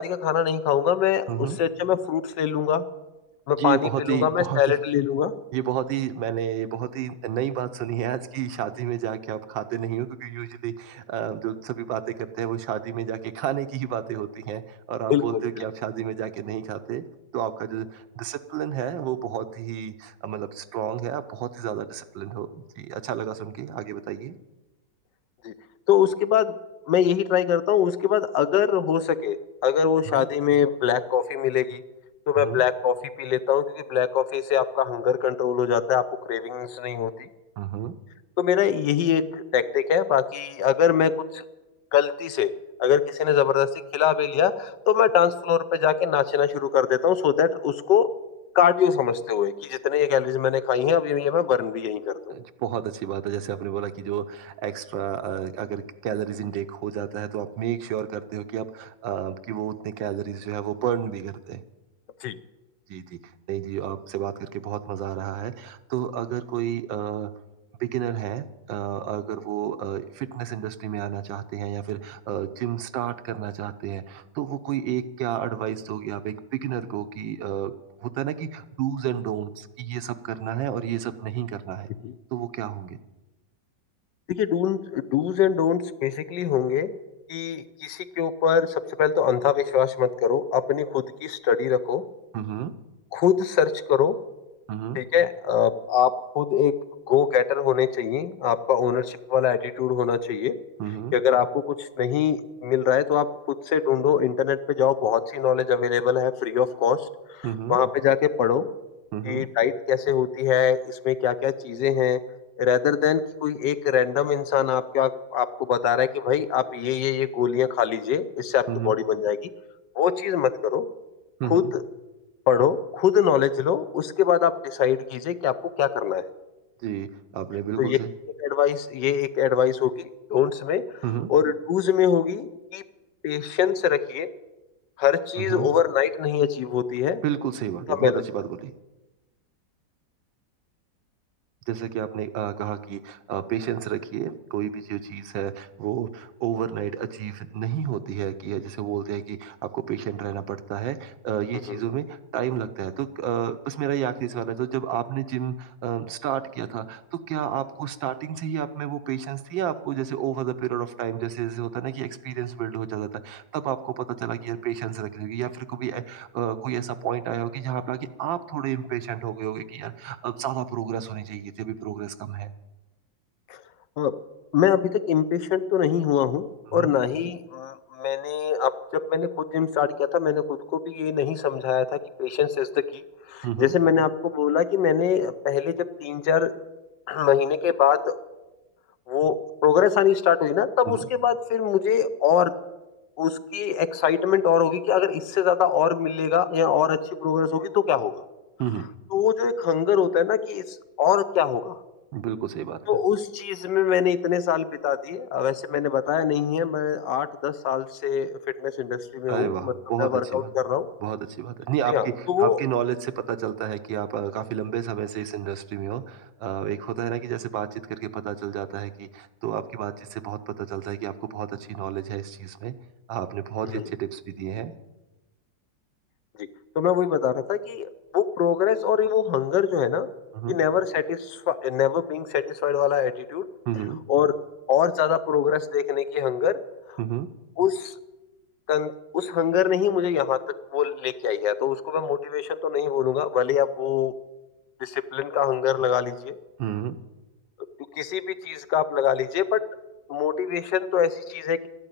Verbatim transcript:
का खाना नहीं खाऊँगा, मैं हुँ, हुँ। उससे अच्छा मैं फ्रूट्स ले लूँगा, मैं जी, पानी पी बहुत ही लूँगा, मैं बहुत ही सैलेड ले लूँगा। ये बहुत ही मैंने ये बहुत ही नई बात सुनी है आज की शादी में जाके आप खाते नहीं हो क्योंकि यूजुअली अ, जो सभी बातें करते हैं वो शादी में जाके खाने की ही बातें होती हैं और आप बिल्कुल, बोलते हो कि आप बिल्कुल। शादी में जाके नहीं खाते। तो आपका जो डिसिप्लिन है वो बहुत ही अ, मतलब स्ट्रॉन्ग है, आप बहुत ही ज़्यादा डिसिप्लिन्ड हो। जी, अच्छा लगा सुन के, आगे बताइए? जी, तो उसके बाद मैं यही ट्राई करता हूँ, उसके बाद अगर हो सके, अगर वो हुँ, शादी में ब्लैक कॉफ़ी मिलेगी, तो मैं हुँ, ब्लैक कॉफ़ी पी लेता हूँ क्योंकि ब्लैक कॉफ़ी से आपका हंगर कंट्रोल हो जाता है, आपको क्रेविंग्स नहीं होती। हुँ, हुँ, तो मेरा यही एक टैक्टिक है, बाकी अगर मैं कुछ गलती से अगर किसी ने ज़बरदस्ती खिला भी लिया, तो मैं डांस फ्लोर पे जाके नाचना शुरू कर देता हूँ सो दैट उसको कार्डियो समझते हुए कि जितने ये कैलोरीज़ मैंने खाई हैं, अब ये मैं बर्न भी यहीं कर दूँ। जी, बहुत अच्छी बात है। जैसे आपने बोला कि जो एक्स्ट्रा अ, अगर कैलोरीज़ इनटेक हो जाता है तो आप मेक श्योर करते हो कि आप अ, कि वो उतने कैलोरीज़ जो है वो बर्न भी कर दें। जी। जी, जी। नहीं जी, आपसे बात करके बहुत मज़ा आ रहा है। तो अगर कोई अ, बिगिनर है अ, अगर वो अ, फ़िटनेस इंडस्ट्री में आना चाहते हैं या फिर अ, जिम स्टार्ट करना चाहते हैं, तो वो कोई एक क्या एडवाइस दोगे आप एक बिगिनर को कि अ, होता है ना कि डूज़ एंड डोंट्स कि ये सब करना है और ये सब नहीं करना है, हुँ, हुँ। तो वो क्या होंगे? देखिए dunes dos and don'ts basically होंगे कि किसी के ऊपर सबसे पहले तो अंधा विश्वास मत करो, अपनी खुद की स्टडी रखो, हुँ, हुँ। खुद सर्च करो, हुँ, हुँ। ठीक है? अ, आप खुद एक गो गेटर होने चाहिए, आपका ओनरशिप वाला एटीट्यूड होना चाहिए हुँ, कि हुँ। अगर आपको कुछ नहीं मिल रहा है तो आप खुद से ढूँढो, इंटरनेट पे जाओ, बहुत सी नॉलेज अवेलेबल है फ्री ऑफ कॉस्ट, हुँ, हुँ। वहाँ पे जाके पढ़ो हुँ, कि हुँ। डाइट कैसे होती है, इसमें क्या-क्या चीज़ें हैं, रेदर देन कि कोई एक रैंडम इंसान आपके आप आपको बता रहा है कि भाई आप ये, ये, ये गोलियाँ खा लीजिए, इससे हुँ, आपकी हुँ। बॉडी बन जाएगी। वो चीज़ मत करो, हुँ, हुँ। खुद पढ़ो, खुद नॉलेज लो, उसके बाद आप डिसाइड कीजिए कि आपको क्या करना है। जी, आपने तो बिल्कुल ये सही एक एडवाइस ये एक एडवाइस होगी डोंट्स में हुँ, हुँ। और डूज़ में होगी कि पेशेंस रखिए, हर हुँ, चीज़ हुँ। ओवरनाइट नहीं अचीव होती है, बिल्कुल सही बात है, थोड़ा बहुत मेहनत अच्छी बात बोली। जैसे कि आपने अ, कहा कि अ, पेशेंस रखिए, कोई भी जो चीज़ है वो ओवरनाइट अचीव नहीं होती है कि जैसे बोलते हैं कि आपको पेशेंट रहना पड़ता है। अ, ये हुँ, हुँ। चीज़ों में टाइम लगता है। तो अ, बस मेरा ये आखिरी सवाल है तो जब आपने जिम अ, स्टार्ट किया था, तो क्या आपको स्टार्टिंग से ही आप में वो पेशेंस थी या आपको जैसे over the period of time जैसे-जैसे होता है ना कि एक्सपीरियंस बिल्ड हो जाता था, तब आपको पता चला कि यार पेशेंस रखनी होगी या फिर कभी ए अ, कोई ऐसा पॉइंट आया हो कि जहाँ पे आके आप थोड़े इम्पेशेंट हो गए होगे कि यार अब ज़्यादा प्रोग्रेस होनी चाहिए थी, अभी प्रोग्रेस कम है। अ, मैं अभी तक इम्पेशेंट तो नहीं हुआ हूँ और हुँ, ना ही अ, मैंने अब जब मैंने खुद जिम स्टार्ट किया था, मैंने खुद को भी ये नहीं समझाया था कि पेशेंस इज़ द की। हुँ, हुँ, जैसे मैंने आपको बोला कि मैंने पहले जब तीन चार महीने के बाद वो प्रोग्रेस आनी स्टार्ट हुई ना, तब हुँ, उसके बाद फिर मुझे और उसकी एक्साइटमेंट और होगी कि अगर इससे ज़्यादा और मिलेगा या और अच्छी प्रोग्रेस होगी तो क्या होगा? हुँ, हुँ, तो वो जो एक हंगर होता है ना कि इस और क्या होगा? बिल्कुल सही बात तो है। उस चीज़ में मैंने इतने साल बिता दिए। अ, वैसे मैंने बताया नहीं है, मैं आठ दस साल से फ़िटनेस इंडस्ट्री में अरे हूँ, वाह! मतलब मैं बहुत अच्छी वर्कआउट बात कर रहा हूँ। बहुत अच्छी बात है। नहीं जी हाँ, आपकी तो वो आपकी नॉलेज से पता चलता है कि आप अ, काफ़ी लंबे समय से इस इंडस्ट्री में हो। अ, एक होता है ना कि जैसे बातचीत करके पता चल जाता है कि तो आपकी बातचीत से बहुत पता चलता है कि आपको बहुत अच्छी नॉलेज है इस चीज़ में। आपने बहुत हुँ, ही हुँ। अच्छे टिप्स भी दिए हैं। जी, तो मैं वही बता रहा था कि वो प्रोग्रेस और ये वो हंगर जो है ना, हुँ, कि हुँ, नेवर सैटिस्फा नेवर बीइंग सैटिस्फाइड वाला एटीट्यूड हुँ, हुँ, और और ज़्यादा प्रोग्रेस देखने की हंगर, हुँ, हुँ, उस कन उस हंगर ने ही मुझे यहाँ तक वो लेके आई है। तो उसको मैं मोटिवेशन तो नहीं बोलूँगा, भले ही आप वो डिसिप्लिन का हंगर लगा लीजिए, हुँ। तो किसी भी चीज़ का आप लगा लीजिए, बट मोटिवेशन तो ऐसी चीज़ है कि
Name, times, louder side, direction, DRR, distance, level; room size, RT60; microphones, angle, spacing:
voice 1, 0.0-2.8 3.5-3.8 4.1-5.3 15.1-15.6 25.4-25.5 25.9-26.5 26.9-29.4 29.6-31.8 32.3-37.1 38.4-41.4 41.9-42.5 42.8-48.1 48.5-52.2 62.2-62.4 84.4-87.0 87.3-92.0 93.1-94.2 94.9-96.7 97.1-100.6 101.1-103.3 103.7-107.0 107.4-108.7 109.3-112.2 112.6-119.4 120.0-120.9 121.4-121.8 122.5-126.2 127.8-128.0 128.4-130.8 131.3-132.8 133.2-134.3 135.0-137.2 137.9-138.2 151.7-151.8 173.5-173.6 174.0-174.1 174.5-183.0 183.3-185.7 186.0-186.5 187.1-188.1 189.1-189.4 189.6-192.5 193.2-198.1 199.1-200.6 201.0-201.8 202.9-209.7 210.0-210.9 211.9-212.6 223.7-223.8 226.4-226.5 226.8-230.1 230.5-233.4 234.1-234.3 234.7-236.5 236.9-237.0 237.6-237.9 238.7-240.4 240.7-244.1 244.8-246.4 248.0-249.6 250.1-251.7, left 9 dB, 70° left, 12 dB, 1.3 m, -23 dB
voice 2, 1.3-1.6 3.6-4.7 5.5-17.0 17.3-24.4 30.1-30.3 32.3-32.6 37.6-38.0 52.3-61.6 62.9-63.2 63.5-67.3 67.8-77.7 78.0-81.9 82.3-83.0 92.3-92.7 94.7-95.0 100.8-101.2 107.4-107.8 109.1-109.5 118.7-118.9 121.4-121.7 126.8-127.1 127.3-128.1 131.0-131.3 135.4-135.7 137.2-138.7 141.7-172.5 176.7-177.0 183.4-183.7 190.9-191.0 198.6-198.9 202.1-202.8 209.3-210.5 211.0-212.1 212.4-222.7 223.1-224.7 230.3-230.6 233.7-234.0 237.0-237.3 246.6-247.0, right 10 dB, 85° right, 11 dB, 1.5 m, -30 dB
12.5 x 11.0 x 9.0 m, 1.1 s
omnidirectional pair, 2.0 m